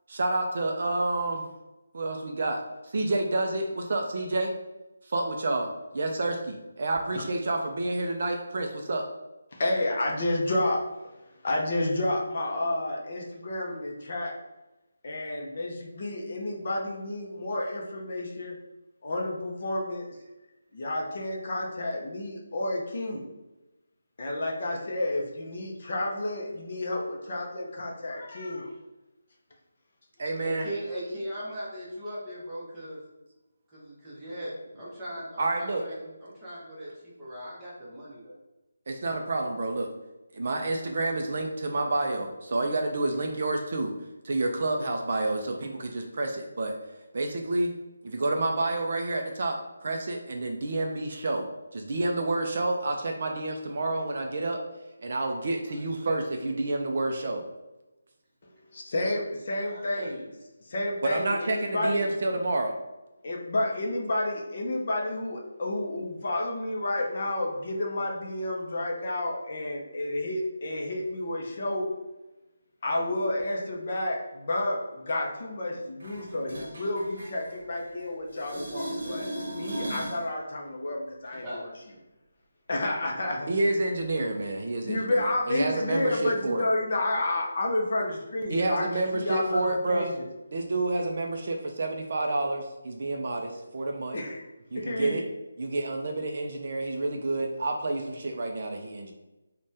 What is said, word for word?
Shout out to, um, who else we got? C J Does It. What's up, C J? Fuck with y'all. Yes, Sirski. Hey, I appreciate y'all for being here tonight. Prince, what's up? Hey, I just dropped, I just dropped my uh, Instagram in the track. And basically, anybody need more information on the performance, y'all can contact me or King. And like I said, if you need traveling, you need help with traveling, contact King. Hey, man. Hey, King, hey, King, I'm going to have to hit you up there, bro, because, cause, cause, yeah, I'm trying, I'm All right, trying, look. I'm trying to go that cheaper route. I got the money, though. It's not a problem, bro. Look, my Instagram is linked to my bio. So all you got to do is link yours, too, to your Clubhouse bio so people could just press it. But basically, if you go to my bio right here at the top, press it, and then D M me show. Just D M the word show. I'll check my D Ms tomorrow when I get up, and I'll get to you first if you D M the word show. Same, same thing. Same but thing. I'm not checking anybody, the D Ms till tomorrow. If, but anybody, anybody who, who who follow me right now, get in my D Ms right now and and hit and hit me with show. I will answer back, but got too much to do, so he will be checking back in with y'all tomorrow. But me, I got all the time in the world because I ain't doing shit. He is engineering, man. He is engineering. He has a membership for it. You know, I, I, I'm in front of the screen. He has so a membership for it, bro. This dude has a membership for seventy-five dollars. He's being modest for the month. You can get it. You get unlimited engineering. He's really good. I'll play you some shit right now that he engineered.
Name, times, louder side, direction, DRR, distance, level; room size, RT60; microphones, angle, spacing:
voice 1, 0.1-1.4 1.9-2.6 2.9-4.5 5.1-9.1 30.2-30.7 35.4-36.0 38.9-39.9 40.3-43.9 44.2-46.8 47.1-47.7 48.0-51.5 51.7-54.6 55.0-57.4 61.0-62.8 83.5-86.7 88.5-90.1 90.5-94.2 94.7-95.2 95.6-99.1, right 2 dB, 40° right, 3 dB, 0.3 m, -29 dB
voice 2, 9.5-10.8 11.4-14.3 15.0-18.6 19.0-20.1 20.7-23.2 24.2-28.7 58.7-60.3 60.7-62.1 63.2-71.9 72.8-79.3 79.5-81.7 82.7-83.5 84.8-90.3 94.1-94.4 94.8-95.2, left 1 dB, 35° left, -1 dB, 0.5 m, -30 dB
voice 3, 30.4-33.0 33.7-38.4 55.7-56.1 59.6-60.1 81.3-81.7, equal, 5° right, -10 dB, 0.7 m, -39 dB
sound 1, 76.0-78.1 78.3-80.2 86.0-86.1, right 1 dB, 55° right, 0.8 m, -37 dB
3.3 x 2.1 x 2.7 m, 1.0 s
hypercardioid pair, 175°, 0 cm